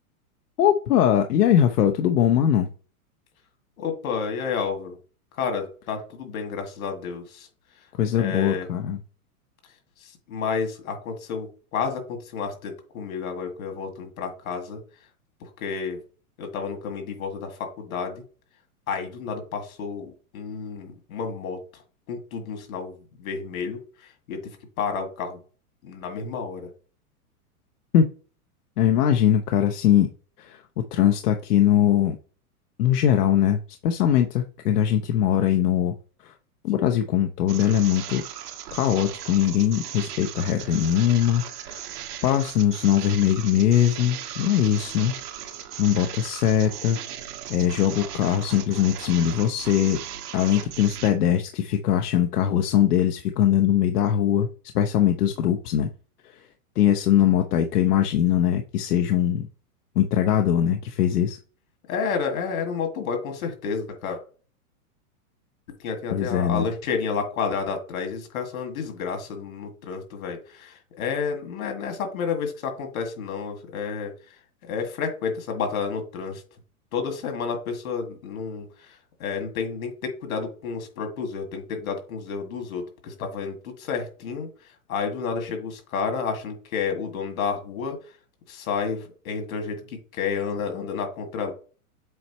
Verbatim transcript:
Opa! E aí, Rafael, tudo bom, mano? Opa, e aí, Álvaro? Cara, tá tudo bem, graças a Deus. Coisa boa, É, cara. mas aconteceu, quase aconteceu um acidente comigo agora que eu ia voltando pra casa, porque eu tava no caminho de volta da faculdade, aí do nada passou um- uma moto com tudo no sinal vermelho e eu tive que parar o carro na mesma hora. Hum, Eu imagino, cara, assim, o trânsito aqui no, no geral, né? Especialmente quando a gente mora aí no, no Brasil como um todo, ele é muito caótico, ninguém respeita regra nenhuma, passa no sinal vermelho mesmo, e é isso, né? Não bota seta, é, joga o carro simplesmente em cima de você. Além que tem os pedestres que ficam achando que a rua são deles, ficam andando no meio da rua, especialmente os grupos, né? Tem essa na moto aí que eu imagino, né? Que seja um, um entregador, né? Que fez isso. Era, é, era um motoboy com certeza, cara. Tinha, tinha até Pois a, é, a né? lancheirinha lá quadrada atrás, e esses caras são uma desgraça no, no trânsito, velho. É, não é, não é essa a primeira vez que isso acontece, não. É, é frequente essa batalha no trânsito. Toda semana a pessoa não, é, não tem nem que ter cuidado com os próprios erros, tem que ter cuidado com os erros dos outros, porque você tá fazendo tudo certinho, aí do nada chega os caras achando que é o dono da rua, sai, entra gente que quer, anda, anda na contramão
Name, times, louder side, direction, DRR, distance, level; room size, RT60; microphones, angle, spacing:
voice 1, 0.6-2.7 8.0-9.0 27.9-28.1 28.8-30.1 30.4-32.2 32.8-35.9 36.2-36.3 36.6-38.2 38.7-41.9 42.2-45.1 45.8-47.2 47.5-50.0 50.3-54.5 54.7-55.9 56.2-56.5 56.8-59.5 59.9-61.4 66.1-66.7, left 10 dB, 85° left, 5 dB, 0.9 m, -21 dB
voice 2, 3.8-5.0 5.3-7.5 8.1-8.7 10.0-14.8 15.4-16.0 16.4-18.2 18.9-21.6 22.1-22.9 23.2-24.4 24.8-25.4 25.8-26.7 61.9-64.2 65.8-76.4 76.9-88.0 88.5-91.5, left 5 dB, 65° left, 5 dB, 2.0 m, -30 dB
sound 1, 37.5-51.1, right 10 dB, 85° right, 1.5 m, -37 dB
7.7 x 4.3 x 3.0 m, 0.38 s
supercardioid pair, 165°, 45 cm